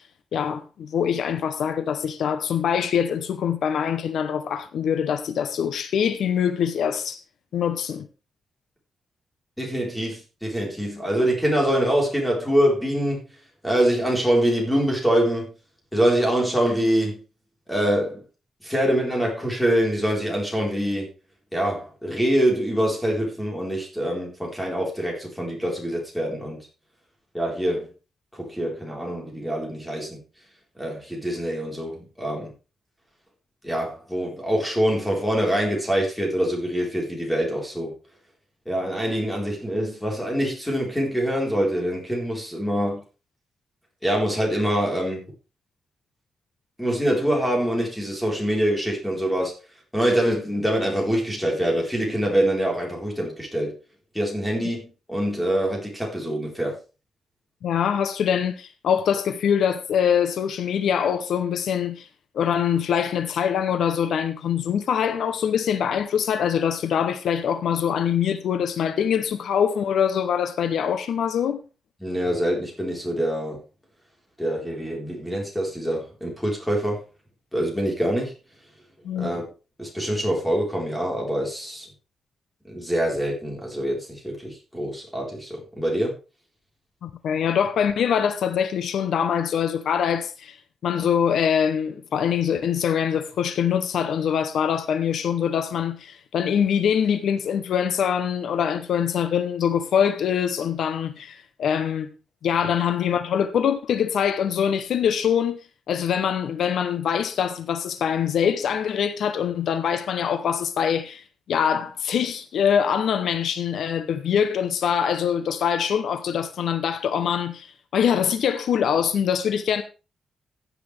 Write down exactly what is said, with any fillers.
Ja, wo ich einfach sage, dass ich da zum Beispiel jetzt in Zukunft bei meinen Kindern drauf achten würde, dass die das so spät wie möglich erst nutzen. Definitiv, definitiv. Also die Kinder sollen rausgehen, Natur, Bienen, äh, sich anschauen, wie die Blumen bestäuben. Die sollen sich anschauen, wie äh, Pferde miteinander kuscheln. Die sollen sich anschauen, wie ja, Rehe übers Feld hüpfen und nicht ähm, von klein auf direkt so von die Glotze gesetzt werden. Und ja, hier, guck hier, keine Ahnung, wie die alle nicht heißen. Äh, hier Disney und so. Ähm, ja, wo auch schon von vornherein gezeigt wird oder suggeriert wird, wie die Welt auch so ja, in einigen Ansichten ist, was nicht zu einem Kind gehören sollte. Denn ein Kind muss immer, ja, muss halt immer, ähm, muss die Natur haben und nicht diese Social-Media-Geschichten und sowas. Und auch nicht damit, damit einfach ruhig gestellt werden, weil viele Kinder werden dann ja auch einfach ruhig damit gestellt. Hier hast du ein Handy und äh, halt die Klappe so ungefähr. Ja, hast du denn auch das Gefühl, dass äh, Social Media auch so ein bisschen oder n- vielleicht eine Zeit lang oder so dein Konsumverhalten auch so ein bisschen beeinflusst hat? Also, dass du dadurch vielleicht auch mal so animiert wurdest, mal Dinge zu kaufen oder so? War das bei dir auch schon mal so? Ja, selten. Ich bin nicht so der, der hier, wie, wie, wie nennt sich das, dieser Impulskäufer. Also bin ich gar nicht. Hm. Äh, ist bestimmt schon mal vorgekommen, ja, aber ist sehr selten. Also jetzt nicht wirklich großartig so. Und bei dir? Okay, ja doch, bei mir war das tatsächlich schon damals so. Also gerade als man so ähm, vor allen Dingen so Instagram so frisch genutzt hat und sowas, war das bei mir schon so, dass man dann irgendwie den Lieblingsinfluencern oder Influencerinnen so gefolgt ist und dann, ähm, ja, dann haben die immer tolle Produkte gezeigt und so. Und ich finde schon, also wenn man, wenn man weiß, dass, was es bei einem selbst angeregt hat und dann weiß man ja auch, was es bei ja, zig äh, anderen Menschen äh, bewirkt. Und zwar, also das war halt schon oft so, dass man dann dachte, oh Mann, oh ja, das sieht ja cool aus und das würde ich gerne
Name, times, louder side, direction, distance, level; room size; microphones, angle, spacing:
voice 1, 0.3-7.2 7.5-8.1 57.6-62.1 62.3-71.6 79.0-79.3 87.0-90.6 90.8-102.1 102.4-105.6 105.9-119.8, left 8 dB, 75° left, 0.9 m, -24 dB
voice 2, 9.6-13.2 13.6-15.5 15.9-17.2 17.7-18.2 18.6-21.1 21.5-26.6 27.3-27.9 28.3-30.2 30.8-32.5 33.6-37.9 38.7-43.0 44.0-45.3 46.8-49.5 49.9-53.7 54.1-56.8 72.0-73.6 74.4-77.0 77.5-78.3 79.2-79.4 79.8-81.9 82.7-86.1, equal, 5° left, 4.2 m, -24 dB
15.0 x 8.4 x 3.4 m
wide cardioid pair, 165°, 0 cm